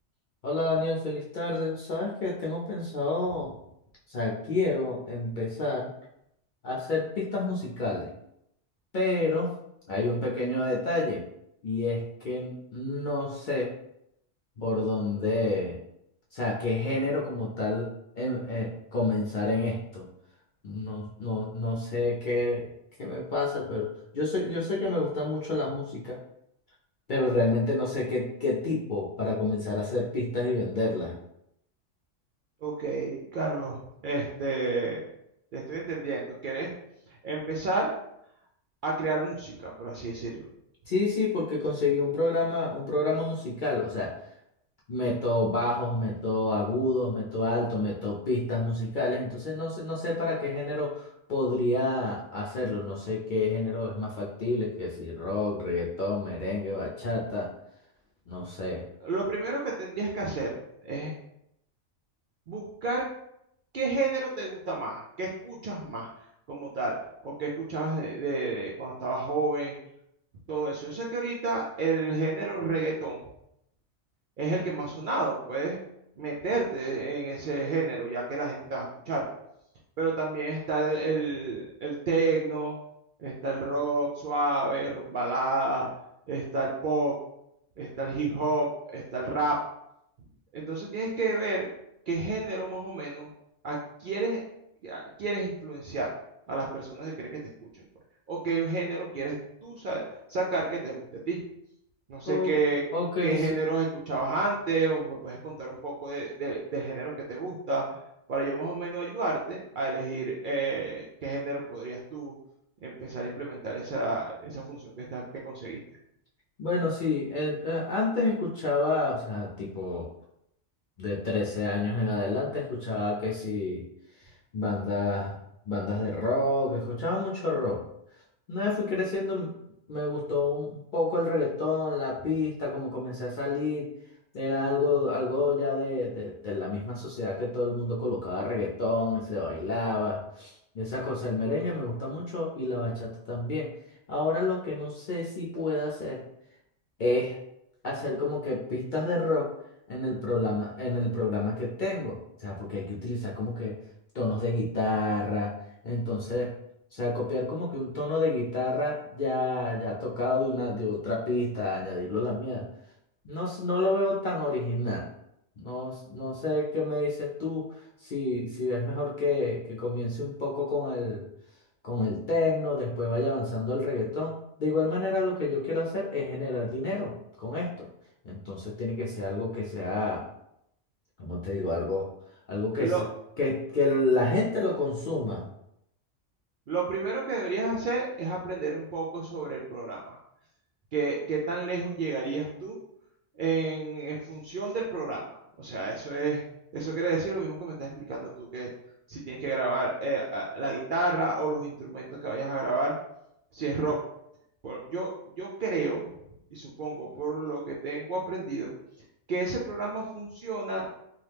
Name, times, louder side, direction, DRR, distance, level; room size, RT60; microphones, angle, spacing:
voice 1, 0.4-3.5 4.1-5.9 6.6-8.1 8.9-9.5 9.9-11.2 11.6-13.7 14.6-15.8 16.3-20.1 20.6-22.7 23.0-23.9 24.1-26.2 27.1-31.2 40.9-44.1 44.9-57.5 58.3-58.8 102.3-102.6 102.9-103.5 116.6-120.1 121.0-123.8 124.5-125.4 125.7-127.8 128.5-129.5 129.9-133.9 134.3-143.7 144.1-146.3 147.0-147.4 147.8-149.5 149.9-153.7 154.1-155.5 155.8-156.5 156.9-162.6 163.2-165.1 165.6-167.6 168.0-171.3 171.8-174.3 174.6-177.9 178.2-180.2 181.2-182.1 182.5-182.9 183.4-185.5, left 2 dB, 55° left, -4 dB, 0.5 m, -29 dB
voice 2, 32.6-33.8 34.0-35.0 35.5-36.7 37.2-37.9 38.8-40.5 59.0-60.5 60.8-61.1 62.5-63.0 63.7-66.1 66.5-66.9 67.2-69.7 70.5-73.3 74.4-75.8 76.2-79.2 80.0-82.8 83.2-85.9 86.3-87.1 87.8-89.6 90.5-91.7 92.1-93.3 93.6-94.4 94.8-96.2 96.5-97.3 98.3-99.3 99.6-100.0 100.3-101.4 102.1-102.8 103.2-108.0 108.3-112.3 112.8-115.8 182.8-183.0 186.7-190.2 190.9-192.8 193.4-196.4 196.7-198.7 199.1-202.9 203.5-204.0 204.6-205.1 205.4-206.1 206.5-208.7 209.3-210.9, right 3 dB, 60° right, -3 dB, 0.5 m, -30 dB
2.7 x 2.3 x 3.3 m, 0.77 s
omnidirectional pair, 1.3 m